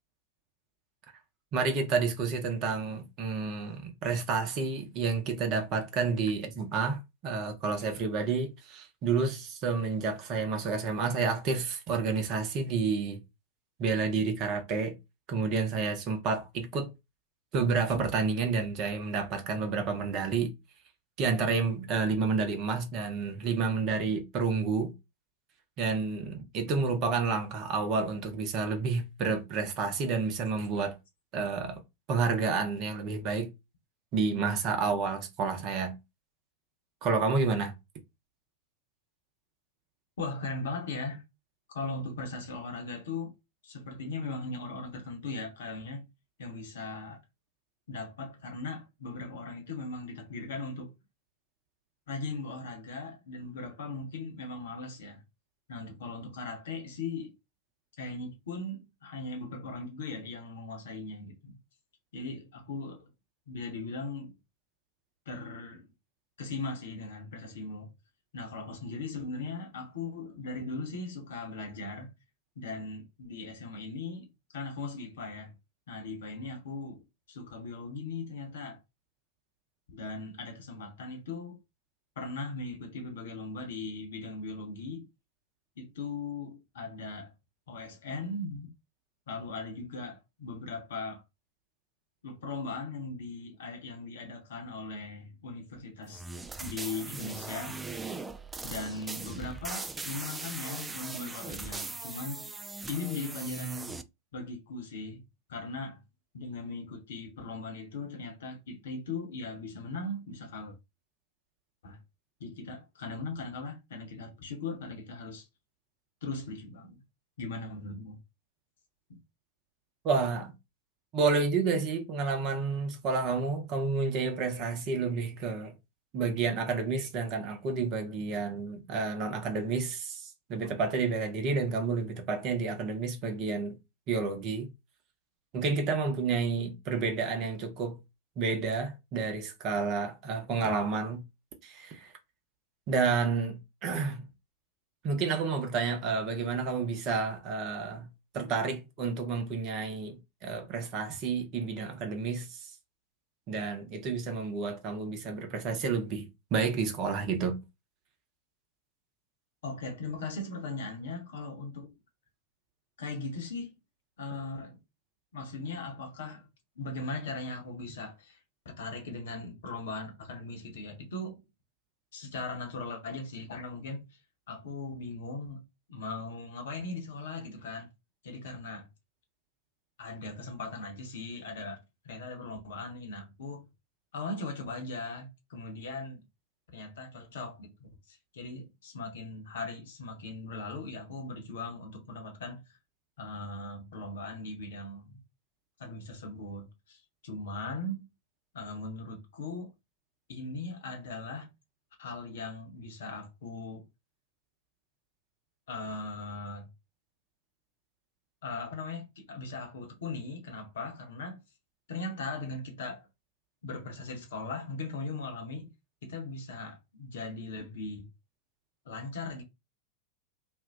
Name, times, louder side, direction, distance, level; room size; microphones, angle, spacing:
voice 1, 1.5-13.2 13.8-14.9 15.3-16.9 17.5-20.5 21.2-24.9 25.8-31.0 31.3-31.8 32.1-33.5 34.1-35.9 37.0-37.7 120.0-120.5 121.1-125.7 126.1-133.8 134.1-134.7 135.5-137.9 138.4-141.2 141.6-142.1 142.9-144.3 145.0-148.1 148.3-152.7 153.5-157.6, right 4 dB, 40° right, 0.8 m, -30 dB
voice 2, 40.2-41.2 41.7-43.3 43.6-46.1 46.4-47.2 47.9-51.0 52.1-55.2 55.7-57.3 58.0-61.6 62.1-63.1 63.5-64.3 65.3-65.9 66.4-67.9 68.3-72.1 72.6-75.5 75.9-77.0 77.3-78.8 79.9-81.6 82.2-85.1 85.8-87.3 87.7-88.7 89.3-91.2 92.2-96.2 96.6-97.8 98.6-102.5 102.9-104.0 104.3-105.2 105.5-106.0 106.3-110.8 111.8-112.0 112.4-115.5 116.2-117.0 117.4-118.2 119.1-119.2 159.6-162.0 163.0-163.7 164.2-164.8 165.3-166.5 166.8-168.4 168.6-171.4 172.1-174.1 174.5-175.6 175.9-177.9 178.2-178.9 180.0-181.8 182.0-183.6 184.1-186.2 186.7-192.6 193.2-195.2 195.8-198.1 198.5-199.7 200.3-201.5 202.0-203.8 205.7-206.7 208.4-211.4 211.9-213.0 213.6-215.7 216.0-218.1 218.8-219.4, left 3 dB, 60° left, 0.9 m, -39 dB
sound 1, 96.1-104.0, right 3 dB, 10° right, 0.3 m, -39 dB
2.6 x 2.3 x 3.4 m
figure-of-eight pair, 90°, 0 cm